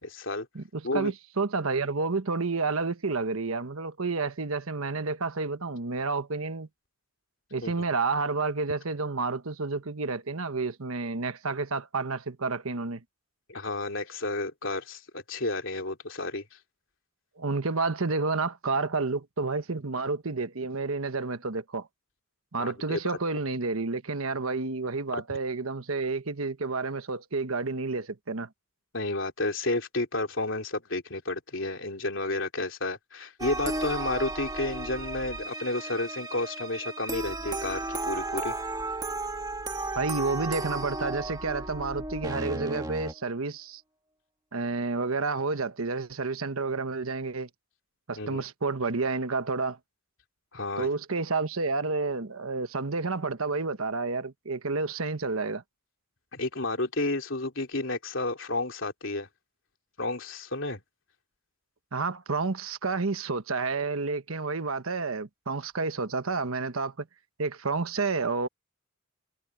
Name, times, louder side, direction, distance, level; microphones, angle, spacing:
voice 1, 0.0-0.5 0.8-1.1 7.6-7.7 13.5-16.4 22.6-23.0 28.9-38.5 40.0-40.1 48.2-48.4 50.5-50.9 56.3-59.3 60.0-60.8, left 2 dB, 60° left, 3.4 m, -31 dB
voice 2, 0.5-6.7 7.5-13.0 17.4-21.9 22.5-28.5 39.9-43.8 44.5-47.5 48.1-49.8 50.8-55.6 61.9-67.1 67.4-68.5, right 3 dB, 80° right, 1.2 m, -30 dB
sound 1, 33.4-43.1, right 2 dB, 20° right, 1.8 m, -34 dB
head